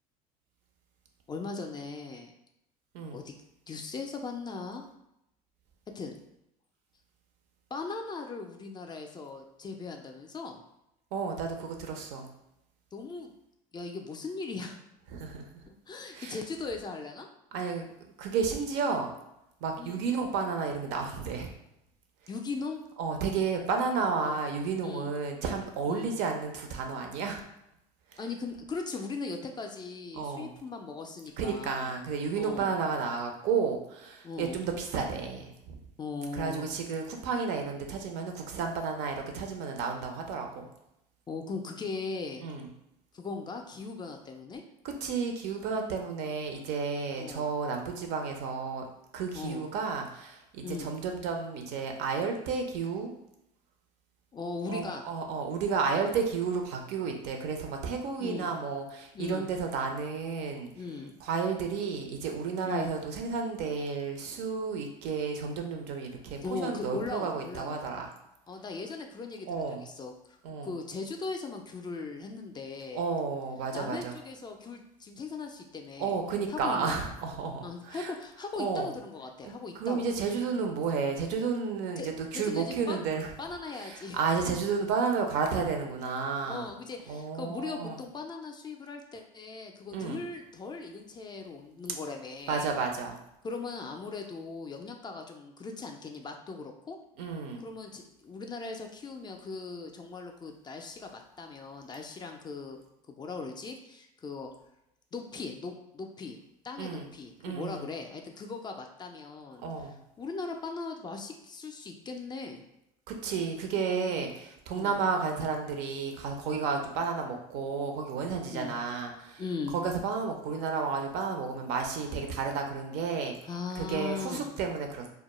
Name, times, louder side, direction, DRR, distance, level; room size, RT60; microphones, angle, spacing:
voice 1, 1.3-2.3 3.1-3.3 3.7-4.8 5.9-6.2 7.7-10.6 12.9-13.3 13.7-14.8 15.7-17.3 19.8-20.1 22.3-22.8 24.1-24.4 24.8-25.1 25.9-26.1 28.2-32.0 32.3-32.7 34.2-34.6 36.0-36.7 41.3-42.5 43.1-44.6 47.2-47.5 49.3-49.7 50.6-50.9 54.3-55.0 55.9-56.1 58.2-58.5 59.1-59.5 60.8-61.1 62.7-62.9 66.4-67.8 68.5-70.4 70.6-73.0 73.7-76.2 76.5-76.9 77.6-80.1 82.0-82.1 82.3-83.0 83.4-84.2 86.4-92.7 93.4-97.0 97.6-102.8 103.1-104.5 105.1-106.4 106.6-109.6 110.2-112.6 114.1-114.3 114.7-115.0 118.5-118.8 119.4-119.8 123.4-124.5, left 4 dB, 25° left, 4 dB, 0.3 m, -39 dB
voice 2, 11.1-12.3 15.1-15.4 16.1-16.4 17.5-17.9 18.2-19.1 19.6-21.5 23.0-27.4 28.1-28.2 30.1-30.5 31.4-35.8 36.3-40.7 42.4-42.7 45.0-48.8 49.1-53.1 54.7-60.7 61.2-68.1 69.5-69.9 70.4-70.7 72.9-74.2 76.0-78.1 78.6-78.9 79.4-83.3 83.8-86.7 87.1-88.0 89.9-90.2 92.5-93.2 97.2-97.6 106.8-107.1 107.4-107.9 109.6-110.0 113.1-119.4 119.7-123.4 123.8-125.1, right 5 dB, 65° right, 4 dB, 0.5 m, -32 dB
2.2 x 2.0 x 2.9 m, 0.84 s
hypercardioid pair, 85°, 19 cm